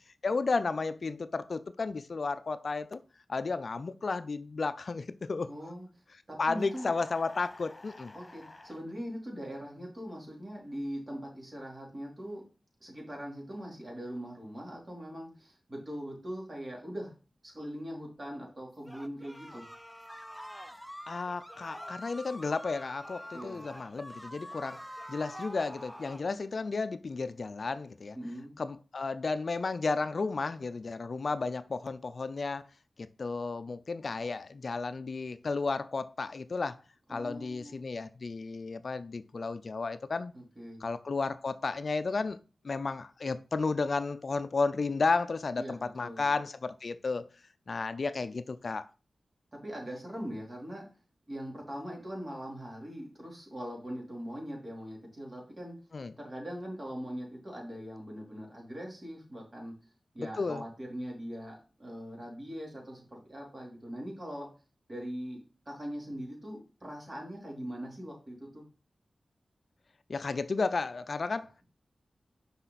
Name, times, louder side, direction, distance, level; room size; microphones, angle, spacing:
voice 1, 0.2-3.0 3.3-5.5 6.4-8.1 21.1-24.8 25.1-28.2 28.6-32.6 33.0-36.8 37.1-40.3 40.8-42.4 42.6-47.3 47.7-48.9 55.9-56.1 60.2-60.6 70.1-71.6, left 4 dB, 65° left, 0.4 m, -33 dB
voice 2, 5.5-5.9 6.3-6.9 8.1-12.4 12.8-17.1 17.4-19.7 23.3-23.7 28.1-28.5 37.1-37.8 40.3-40.9 45.6-46.3 49.6-50.9 51.3-55.8 56.2-59.7 60.1-64.5 64.9-65.4 65.7-68.7, equal, 40° right, 3.6 m, -41 dB
sound 1, 6.6-8.8, left 2 dB, 35° left, 1.3 m, -51 dB
sound 2, 18.9-26.3, equal, ahead, 0.6 m, -46 dB
5.8 x 5.5 x 4.1 m
cardioid pair, 45°, 0 cm